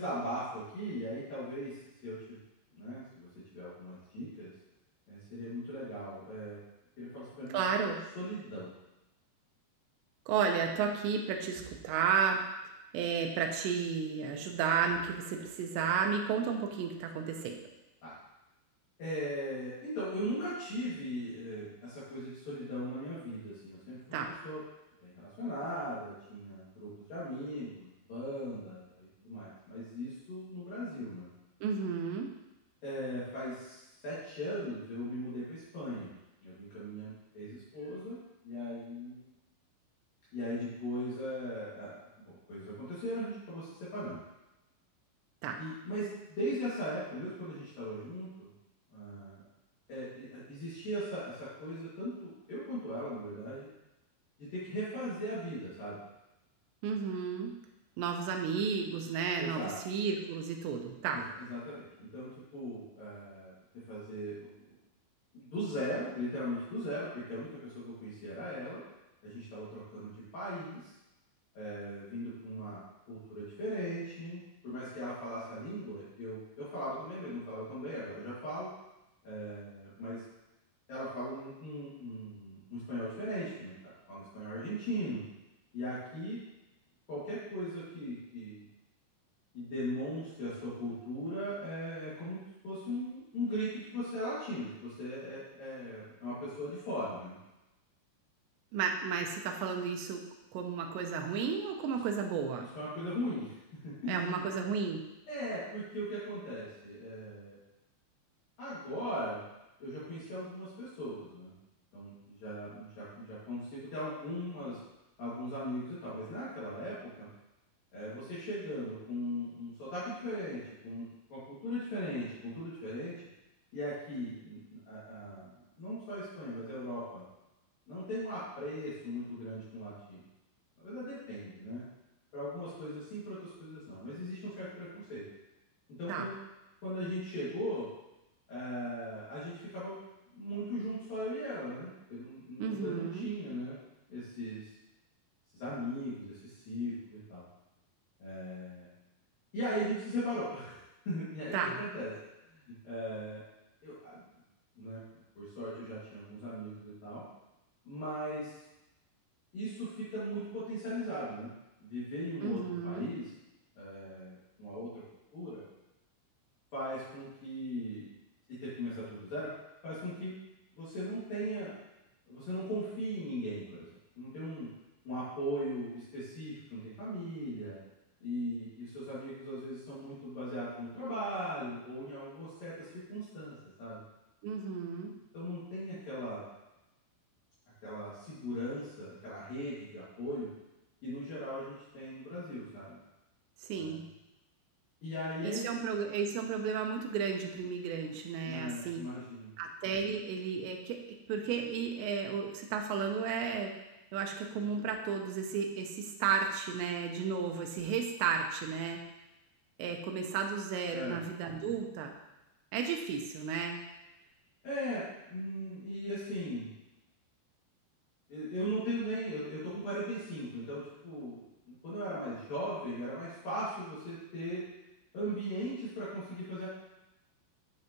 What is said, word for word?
desabafo aqui, e aí talvez, se, eu, né, se você tiver algumas dicas, é, seria muito legal. É, eu queria falar sobre Claro. a solidão. Olha, tô aqui para te escutar, é, para te ajudar no que você precisar. Me conta um pouquinho o que está acontecendo. Tá. É, então, eu nunca tive é, essa coisa de solidão na minha vida. Assim. Eu sempre fui uma Tá. pessoa bem relacionada, tinha grupos de amigos, banda e tudo mais. Mas isso no Brasil, né? Uhum. É, faz sete anos eu me mudei para Espanha. Eu vim com a minha ex-esposa, e aí, e aí depois, é, é, bom, coisas aconteceram, a gente acabou se separando. Tá. E, mas desde essa época, mesmo quando a gente estava junto, ah, é, é, existia essa, essa coisa, tanto eu quanto ela, na verdade, de ter que refazer a vida, sabe? Uhum. Novos amigos, né? Novos Exato. círculos e tudo. Tá. Exatamente. Então, tipo, é, refazer do zero, literalmente do zero, porque a única pessoa que eu conhecia era ela. A gente estava trocando de país, é, vindo com uma cultura diferente. Por mais que ela falasse a língua, eu, eu falava também, mas não falava tão bem, agora eu já falo. É, mas ela fala um, um, um, um espanhol diferente, né? Ela fala um espanhol argentino. E aqui, qualquer coisa que, que, que demonstre a sua cultura é, é como se fosse um, um grito de que você é latino, que você é, é, é uma pessoa de fora, né? Mas, mas você tá falando isso como uma coisa ruim ou como uma coisa boa? Isso é uma coisa ruim. É uma coisa ruim? É, porque o que acontece? É, agora, eu já conheci algumas pessoas, né? Então, já, já, já consigo ter algumas, alguns amigos e tal. Mas naquela época, é, você chegando com um sotaque diferente, com, com uma cultura diferente, com tudo diferente, e aqui, a, a, não só a Espanha, mas a Europa, não tem um apreço muito grande com o latino. Na verdade, depende, né? Para algumas coisas sim, para outras coisas não. Mas existe um certo preconceito. Então, Tá. quando a gente chegou, eh, a gente ficava muito junto, só eu e ela, né? Eu não, eu não Uhum. tinha, né? Esses, esses amigos, esses círculos e tal. Eh, e aí a gente se separou. E aí o que Tá. acontece? Eh, eu, ah, né? Por sorte eu já tinha alguns amigos e tal. Mas isso fica muito potencializado, né? Viver em um outro Uhum. país, é, com uma outra cultura, faz com que, e ter que começar tudo zero, faz com que você não tenha, você não confie em ninguém, por exemplo. Não tem um, um apoio específico, não tem família, e, e seus amigos às vezes são muito baseados no trabalho, ou em algumas certas circunstâncias, sabe? Uhum. Então não tem aquela aquela segurança, aquela rede de apoio que no geral a gente tem no Brasil, sabe? Sim. E Esse é aí, um, pro- esse é um problema muito grande para o imigrante, né? né, Assim, imagina. até ele, ele é que, porque e, é, o que você está falando é, eu acho que é comum para todos esse, esse start, né? De novo, esse restart, né? É, começar do zero na É, vida adulta é difícil, né? é hum, e assim, eu eu não tenho nem, eu, eu tô com quarenta e cinco, então, tipo, quando eu era mais jovem, era mais fácil você ter ambientes para conseguir fazer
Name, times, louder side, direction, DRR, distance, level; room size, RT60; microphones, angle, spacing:
voice 1, 0.0-2.4 2.7-4.5 5.1-6.6 7.0-7.6 8.2-8.7 18.0-18.1 19.0-24.6 25.0-31.3 32.8-36.1 36.4-38.2 38.4-39.3 40.3-44.2 45.6-48.5 48.9-49.4 49.9-53.7 54.4-56.0 59.4-59.8 61.1-61.2 61.5-64.5 65.3-68.8 69.2-70.9 71.6-78.7 79.2-80.2 80.9-85.2 85.7-86.4 87.1-88.7 89.5-97.4 102.7-103.5 103.8-104.4 105.3-107.6 108.6-109.4 109.8-111.5 111.9-114.8 115.2-117.3 117.9-123.2 123.7-127.3 127.9-130.2 130.8-131.8 132.3-135.2 135.9-136.4 136.8-137.9 138.5-140.0 140.3-143.8 144.1-144.7 145.5-147.4 148.2-148.9 149.5-152.1 152.5-153.4 153.8-154.3 154.8-155.0 155.4-157.2 157.9-158.6 159.5-161.5 161.8-163.3 163.8-165.0 165.3-165.6 166.7-168.1 168.5-169.5 169.8-170.4 170.8-171.7 172.3-173.9 174.2-174.7 175.1-177.8 178.2-184.0 185.3-186.4 187.8-190.5 191.0-193.0 193.7-194.0 195.0-195.7 198.4-199.5 210.9-211.2 214.6-216.7 218.3-224.7 225.1-226.7, equal, 55° left, -11 dB, 3.4 m, -39 dB
voice 2, 7.5-8.0 10.3-12.4 12.9-17.6 24.1-24.3 31.6-32.3 45.4-45.6 56.8-57.5 58.0-61.2 98.7-100.2 100.5-102.7 104.1-105.0 136.1-136.3 142.6-143.3 151.5-151.8 162.4-163.1 184.4-185.1 193.6-194.0 195.4-199.0 199.6-201.0 201.3-203.7 204.1-209.0 209.8-212.1 212.7-213.8, right 6 dB, 80° right, 3 dB, 2.7 m, -33 dB
8.8 x 6.2 x 3.0 m, 0.96 s
omnidirectional pair, 5.4 m